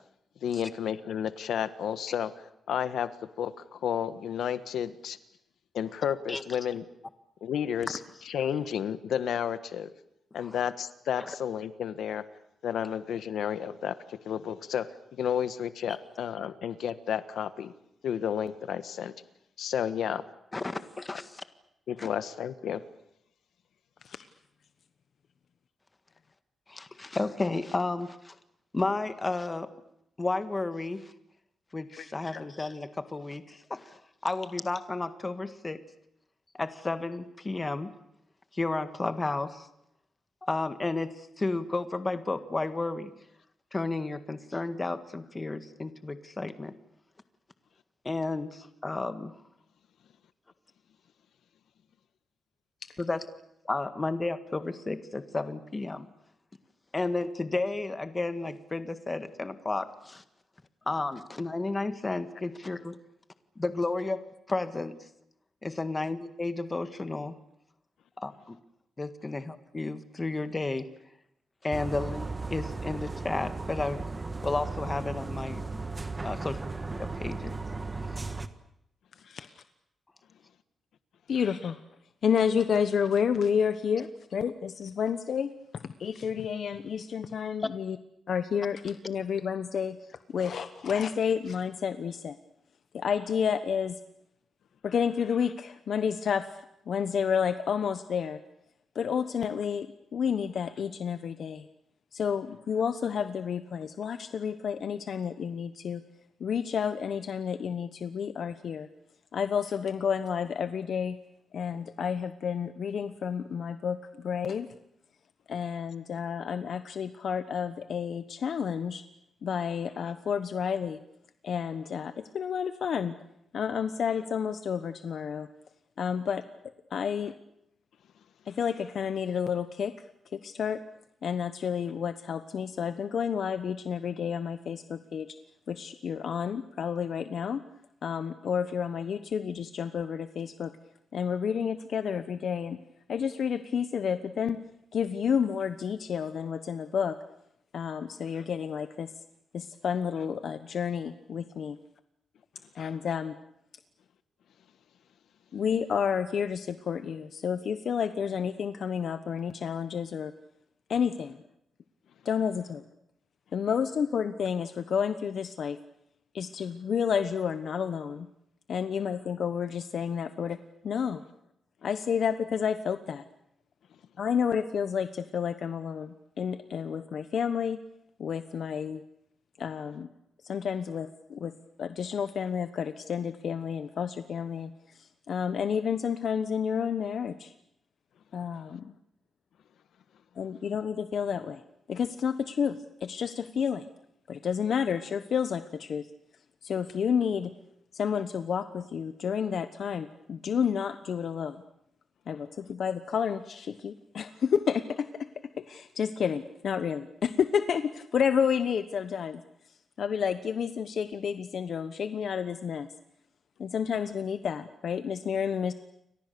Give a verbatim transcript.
the information in the chat also. I have the book called United in Purpose, Women Leaders Changing the Narrative. And that's that's the link in there that I'm a visionary of that particular book. So you can always reach out um, and get that copy through the link that I sent. So yeah, be blessed. Thank you. Okay, um, my uh, Why Worry, which I haven't done in a couple of weeks, I will be back on October sixth at seven p m here on Clubhouse. Um, and it's to go over my book, Why Worry? Turning Your Concern, Doubts, and Fears into Excitement. And um, so that's uh, Monday, October sixth at seven p m And then today, again, like Brenda said, at ten o'clock, um, ninety-nine cents, get your, The Glory of Presence. It's a ninety-day devotional um, that's going to help you through your day. And the link is in the chat, but I will also have it on my uh, social media pages. Beautiful. And as you guys are aware, we are here, right? This is Wednesday, eight thirty a m Eastern Time. We are here each and every Wednesday with Wednesday Mindset Reset. The idea is we're getting through the week. Monday's tough. Wednesday, we're like almost there. But ultimately, we need that each and every day. So you also have the replays. Watch the replay anytime that you need to. Reach out anytime that you need to. We are here. I've also been going live every day. And I have been reading from my book, Brave, and uh, I'm actually part of a challenge by uh, Forbes Riley, and uh, it's been a lot of fun. Uh, I'm sad it's almost over tomorrow, um, but I I feel like I kind of needed a little kick, kickstart, and that's really what's helped me. So I've been going live each and every day on my Facebook page, which you're on probably right now, um, or if you're on my YouTube, you just jump over to Facebook. And we're reading it together every day. And I just read a piece of it, but then give you more detail than what's in the book. Um, so you're getting like this this fun little uh, journey with me. And um, we are here to support you. So if you feel like there's anything coming up or any challenges or anything, don't hesitate. The most important thing as we're going through this life is to realize you are not alone. And you might think, oh, we're just saying that for whatever. No, I say that because I felt that. I know what it feels like to feel like I'm alone in, in with my family, with my, um, sometimes with, with additional family. I've got extended family and foster family, um, and even sometimes in your own marriage. Um, and you don't need to feel that way because it's not the truth. It's just a feeling, but it doesn't matter. It sure feels like the truth. So if you need someone to walk with you during that time, do not do it alone. I will take you by the collar and shake you. Just kidding, not really. Whatever we need sometimes. I'll be like, give me some shaken baby syndrome, shake me out of this mess. And sometimes we need that, right? Miss Miriam and Miss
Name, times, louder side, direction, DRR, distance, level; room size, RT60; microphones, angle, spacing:
voice 1, 0.4-2.3 2.7-5.2 5.7-6.9 7.4-8.0 8.2-9.9 10.3-12.2 12.6-17.7 18.0-19.1 19.6-20.2 21.9-22.8, left 9 dB, 90° left, 12 dB, 1.4 m, -32 dB
voice 2, 20.5-21.4 22.0-22.1 26.7-28.4 28.7-29.7 30.2-31.1 31.7-35.8 36.5-37.9 38.5-39.7 40.4-43.1 43.7-46.8 48.0-49.3 53.0-53.2 53.6-56.1 56.9-60.2 60.9-63.0 63.6-64.2 64.5-64.9 65.6-67.4 68.2-68.6 69.0-70.9 71.6-72.3 72.5-74.0 74.4-75.7 76.2-76.6 77.0-77.6 78.1-78.2, left 3 dB, 20° left, 10 dB, 1.7 m, -32 dB
sound 1, 71.7-78.5, right 3 dB, 20° right, 1.7 m, -36 dB
voice 3, 81.3-81.8 82.2-85.5 86.0-88.0 88.3-90.0 90.3-92.4 92.9-94.0 94.8-96.4 96.9-98.4 98.9-101.6 102.1-106.0 106.4-108.9 109.3-111.2 111.5-114.7 115.5-119.0 119.4-121.0 121.4-123.1 123.5-125.5 126.0-126.4 126.9-127.3 128.5-129.9 130.3-130.8 131.2-135.4 135.7-137.6 138.0-140.7 141.1-142.8 143.1-144.6 144.9-147.2 147.7-149.1 149.5-151.8 152.7-153.3 155.5-160.3 160.9-161.4 162.2-162.8 163.5-165.8 166.3-168.3 168.7-170.6 170.8-171.2 171.8-173.2 174.2-177.8 178.2-179.0 179.6-180.1 180.4-181.5 181.8-184.7 185.0-187.5 188.3-188.9 190.4-191.6 191.9-193.9 194.3-196.1 196.6-197.5 197.9-201.6 202.3-205.3 205.7-209.4 210.0-212.9 213.6-215.7, left 7 dB, 55° left, 10 dB, 1.1 m, -30 dB
29.5 x 24.5 x 6.9 m, 0.79 s
wide cardioid pair, 155°, 0 cm